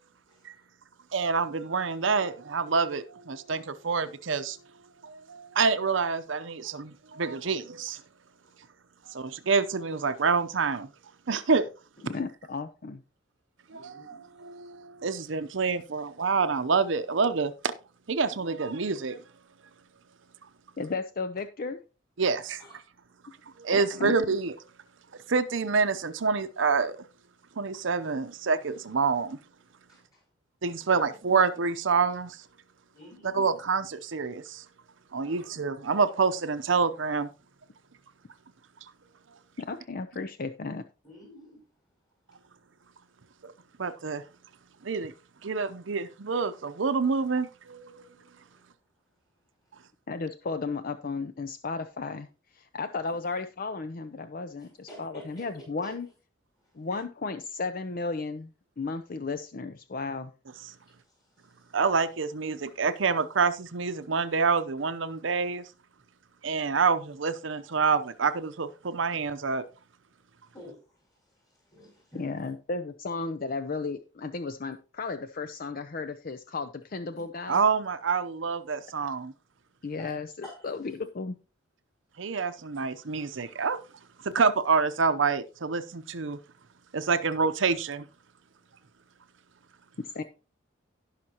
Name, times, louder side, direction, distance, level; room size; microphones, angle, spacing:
voice 1, 1.1-4.6 5.0-8.0 9.1-10.9 11.3-11.7 13.7-17.7 18.1-19.2 22.2-22.6 23.6-24.5 25.3-27.0 27.6-29.4 30.6-32.4 33.2-34.6 35.1-37.3 43.4-43.5 43.8-44.2 44.8-45.1 45.4-48.0 61.7-65.6 66.4-69.6 77.5-79.3 82.2-83.8 84.2-86.4 86.9-88.0, right 5 dB, 70° right, 0.7 m, -27 dB
voice 2, 12.0-13.0 20.8-21.8 23.7-24.1 39.6-40.8 50.1-52.3 52.5-56.1 56.7-60.3 72.1-77.6 79.0-79.1 79.8-81.4 90.1-90.2, left 4 dB, 45° left, 0.5 m, -34 dB
voice 3, 13.7-14.3 22.6-22.8 29.9-30.2 31.1-31.2 32.9-33.4 35.2-35.5 41.0-41.7 48.5-48.6 53.1-53.2 54.6-55.9 61.0-61.7 70.5-72.3 80.0-80.1 80.4-80.7 83.2-83.3, equal, 20° left, 5.1 m, -50 dB
17.0 x 5.7 x 2.9 m
head